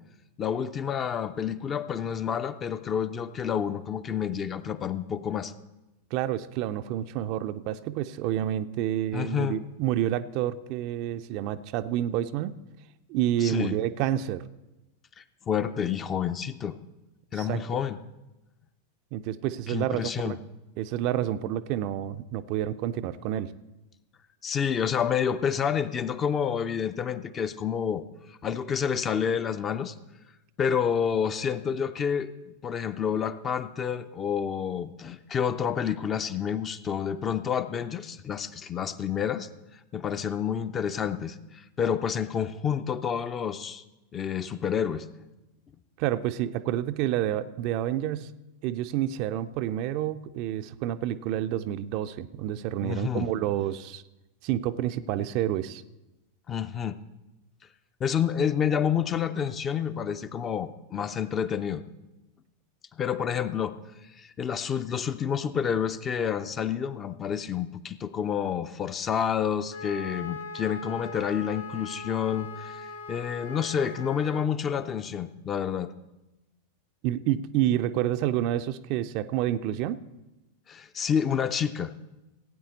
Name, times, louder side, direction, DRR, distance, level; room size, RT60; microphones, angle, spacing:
voice 1, 0.4-5.5 9.1-9.5 13.4-13.7 15.2-16.8 17.3-18.0 19.7-20.4 24.4-29.9 30.6-39.5 39.9-43.8 44.1-45.1 52.8-53.3 56.5-57.0 58.0-61.8 62.9-63.7 64.2-72.8 73.1-75.9 80.7-81.9, left 8 dB, 25° left, 12 dB, 0.5 m, -29 dB
voice 2, 6.1-12.5 13.1-14.4 17.3-17.6 19.1-20.4 20.8-23.5 46.0-48.3 48.6-54.0 54.4-55.8 77.0-80.0, right 12 dB, 45° right, 11 dB, 0.4 m, -29 dB
Wind instrument woodwind instrument, 69.7-74.5, left 3 dB, 60° left, 0.9 m, -40 dB
17.0 x 8.9 x 4.1 m, 0.99 s
figure-of-eight pair, 90°, 0 cm